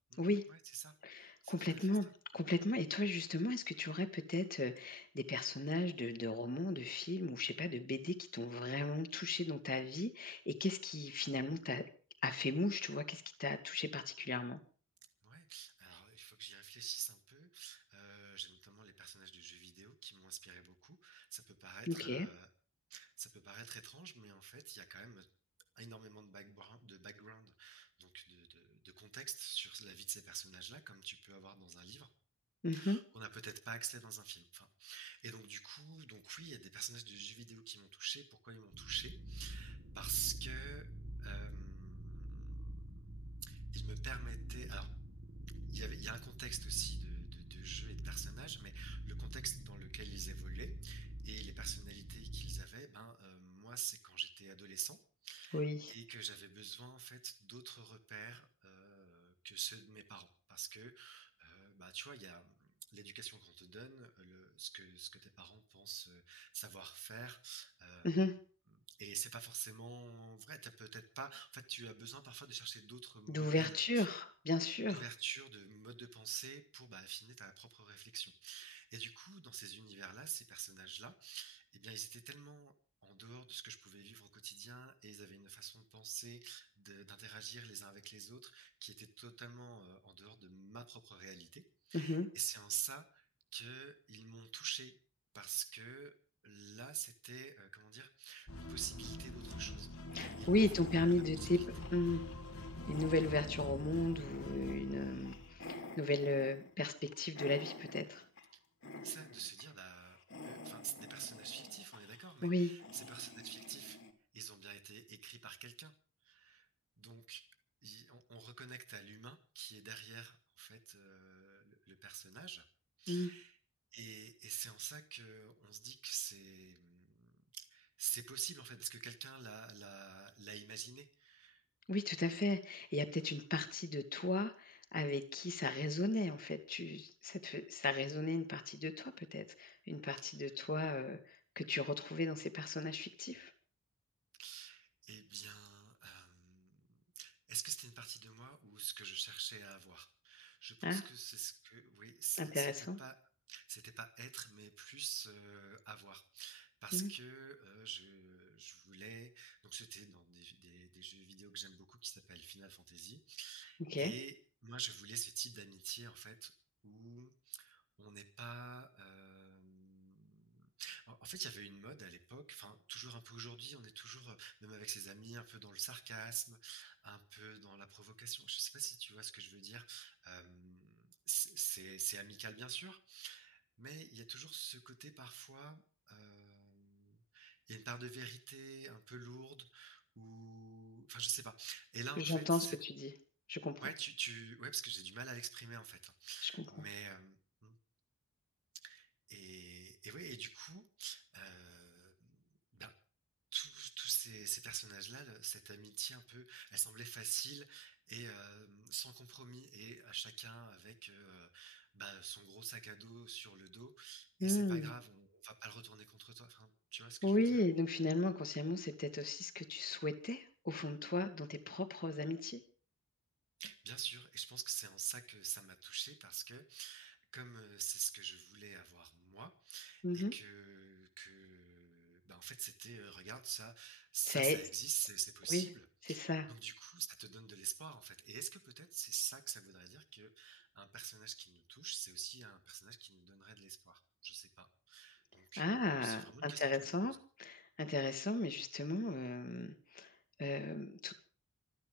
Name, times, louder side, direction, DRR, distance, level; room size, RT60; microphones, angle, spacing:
voice 1, 0.1-2.1 15.2-22.5 22.9-25.3 25.8-32.1 32.7-40.9 41.2-42.8 43.4-44.9 45.7-68.1 69.0-74.1 74.9-82.7 83.0-93.2 93.5-95.0 95.3-96.1 96.4-101.9 109.0-114.0 114.3-115.9 116.2-116.7 117.0-117.4 117.8-122.7 123.0-123.6 123.9-131.6 140.2-140.6 144.4-153.2 153.5-164.3 164.6-166.5 166.8-192.8 193.8-197.8 198.8-202.4 202.7-202.9 203.5-217.6 223.6-247.2, right 9 dB, 85° right, 8 dB, 2.1 m, -47 dB
voice 2, 1.0-2.1 2.3-11.8 12.2-14.6 21.9-22.3 32.6-33.0 55.5-55.9 68.0-68.3 73.3-75.0 91.9-92.3 100.2-101.6 101.9-102.2 102.9-108.2 112.4-112.7 123.1-123.3 131.9-143.5 150.8-151.0 152.4-153.0 156.9-157.1 163.9-164.1 192.2-193.1 193.5-193.8 196.4-196.7 214.4-214.9 217.2-222.6 230.0-230.3 234.3-234.6 235.5-235.6 236.1-236.5 245.6-247.1 247.4-250.1 250.4-251.1, left 2 dB, 40° left, 8 dB, 2.4 m, -36 dB
sound 1, 38.7-52.6, right 1 dB, 65° right, 1.9 m, -46 dB
sound 2, 98.5-105.8, left 1 dB, 85° left, 2.7 m, -46 dB
sound 3, 99.4-108.5 108.8-109.6 109.9-114.1, left 2 dB, 60° left, 3.4 m, -51 dB
26.5 x 10.0 x 5.1 m, 0.39 s
head